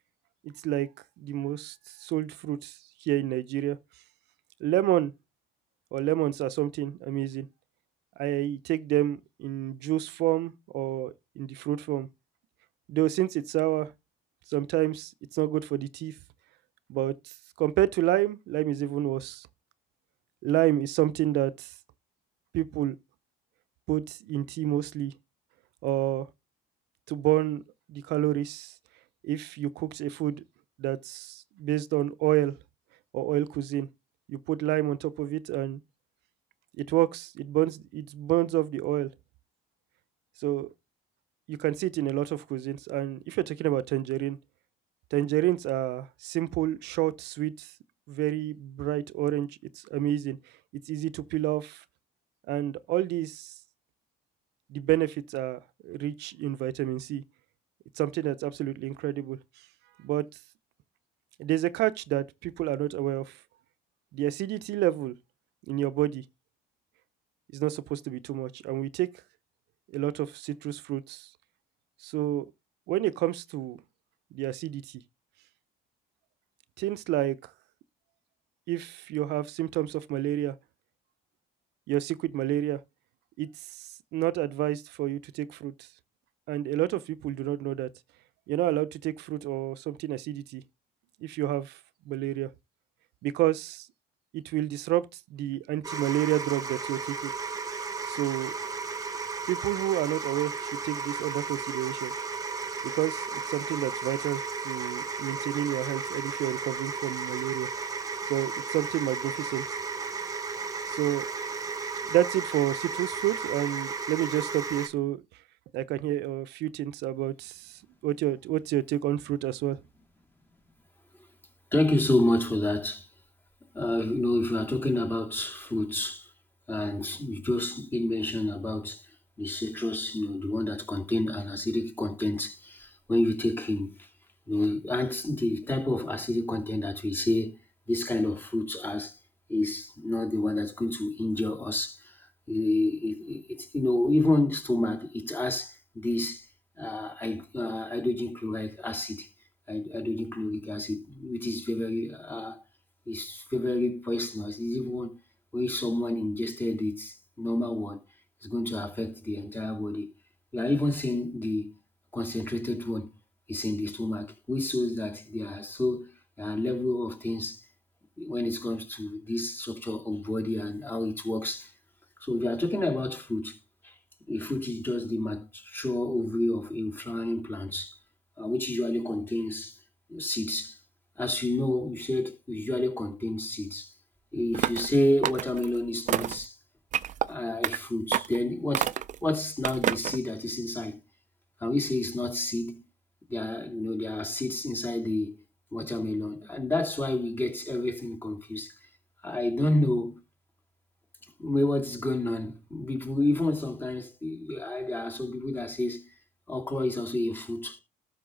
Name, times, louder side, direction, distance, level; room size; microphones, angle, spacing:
voice 1, 0.4-0.9 1.2-3.8 4.6-5.1 5.9-7.5 8.2-12.1 12.9-13.9 14.5-16.1 16.9-19.5 20.4-21.7 22.5-22.9 23.9-25.1 25.8-26.3 27.1-27.6 27.9-28.7 29.2-30.4 30.8-32.6 33.1-33.9 34.3-35.8 36.8-39.1 40.4-40.7 41.5-44.4 45.1-47.7 48.1-49.5 49.7-50.4 50.9-51.8 52.5-53.5 54.7-57.2 58.0-59.4 60.0-60.2 61.4-63.3 64.1-65.1 65.7-66.2 67.5-69.1 69.9-71.3 72.0-72.5 72.9-73.8 74.3-75.0 76.8-77.5 78.7-80.5 81.9-82.8 83.4-83.5 83.8-85.7 86.5-87.9 88.5-90.6 91.2-91.8 92.1-92.5 93.2-93.9 94.3-97.3 98.0-98.5 99.5-102.1 102.9-107.7 108.2-109.6 110.9-111.3 112.1-115.2 115.7-119.8, right 14 dB, 80° right, 0.8 m, -29 dB
sound 1, 95.8-114.9, right 4 dB, 20° right, 1.4 m, -34 dB
voice 2, 121.7-123.1 123.7-126.3 126.7-134.1 134.5-137.6 137.9-139.2 139.5-146.5 146.8-149.3 149.7-152.6 153.1-155.2 155.5-158.0 158.4-160.1 160.5-161.8 162.1-163.1 163.5-167.6 168.2-171.7 172.2-173.6 173.8-173.9 174.3-178.0 178.4-179.8 180.1-180.8 181.2-183.9 184.3-186.6 187.3-188.9 189.2-191.0 191.6-192.8 193.3-195.4 195.7-198.8 199.2-200.2 201.4-206.1 206.5-207.8, left 1 dB, 10° left, 3.0 m, -29 dB
sound 2, 184.5-184.9 185.2-185.7 186.1-186.4 186.9-187.3 187.6-187.8 188.1-188.4 188.7-189.2 189.6-190.2, right 10 dB, 45° right, 0.5 m, -28 dB
13.0 x 6.6 x 3.9 m
cardioid pair, 110°, 17 cm